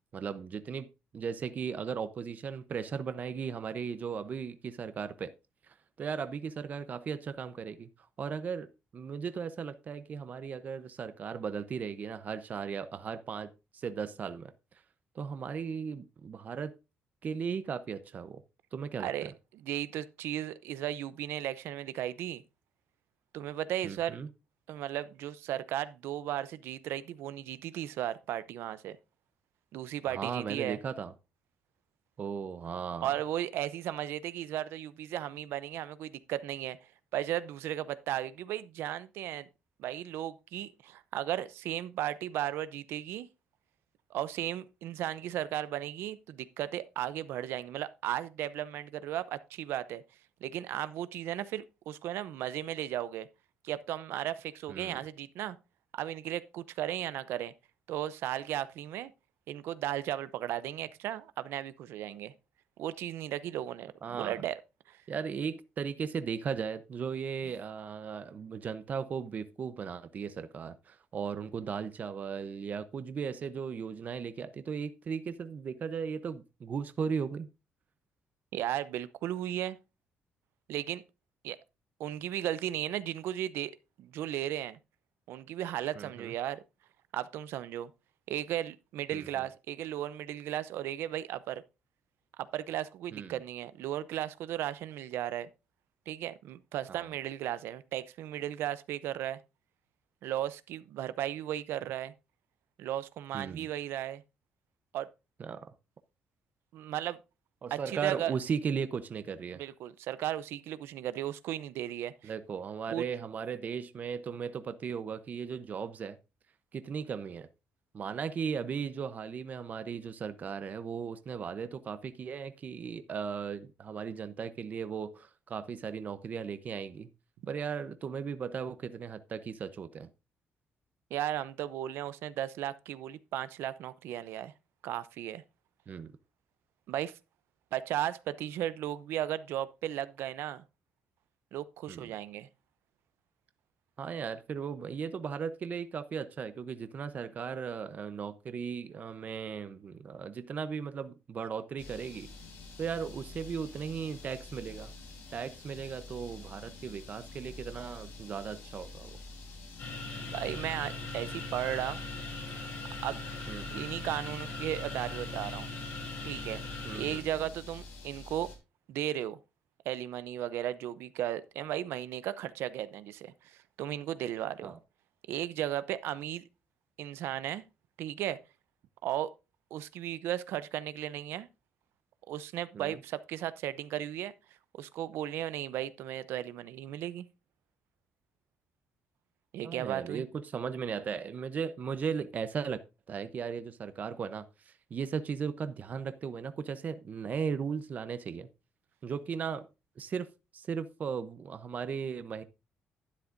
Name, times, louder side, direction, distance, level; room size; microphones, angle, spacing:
voice 1, 0.1-0.9 1.1-5.3 5.7-7.9 8.2-14.5 15.1-16.7 17.2-18.4 18.7-19.3 23.8-24.3 30.1-31.1 32.2-33.1 54.7-55.0 64.0-64.4 65.1-77.5 85.9-86.3 89.1-89.4 93.1-93.4 96.9-97.1 103.3-103.7 105.4-105.7 107.6-109.6 112.2-116.2 116.7-117.5 117.9-127.1 127.5-130.1 135.9-136.1 141.9-142.1 144.0-152.3 152.8-154.9 155.3-159.2 163.5-163.9 166.8-167.3 174.6-174.8 182.7-183.0 189.6-192.8 193.1-198.5 199.0-199.7 200.0-202.4, right 6 dB, 45° right, 0.8 m, -37 dB
voice 2, 19.0-22.4 23.3-24.2 24.7-29.0 29.7-30.8 33.0-36.8 37.1-39.5 39.8-43.3 44.1-50.0 50.4-53.3 53.6-55.6 55.9-57.5 57.9-59.1 59.5-62.3 62.8-64.6 64.9-65.0 78.5-79.8 80.7-81.0 81.4-81.6 82.0-83.7 84.0-84.8 85.3-86.6 87.1-87.9 88.3-91.6 92.4-95.5 96.1-99.4 100.2-102.1 102.8-104.2 104.9-105.1 106.7-107.2 107.7-108.3 109.6-112.3 112.9-113.0 131.1-134.5 134.8-135.4 136.9-137.2 137.7-140.6 141.5-142.5 160.3-162.0 163.0-163.2 163.7-165.7 166.2-166.6 167.0-168.5 168.9-169.4 169.8-174.7 175.3-176.4 177.0-177.6 178.0-178.4 179.0-179.3 179.7-181.5 182.3-184.3 184.8-187.3 189.5-190.2, right 12 dB, 85° right, 0.6 m, -35 dB
sound 1, 151.8-168.6, left 2 dB, 85° left, 3.6 m, -48 dB
sound 2, 159.8-167.2, left 2 dB, 65° left, 5.1 m, -40 dB
11.5 x 9.9 x 2.6 m
cardioid pair, 120°, 4 cm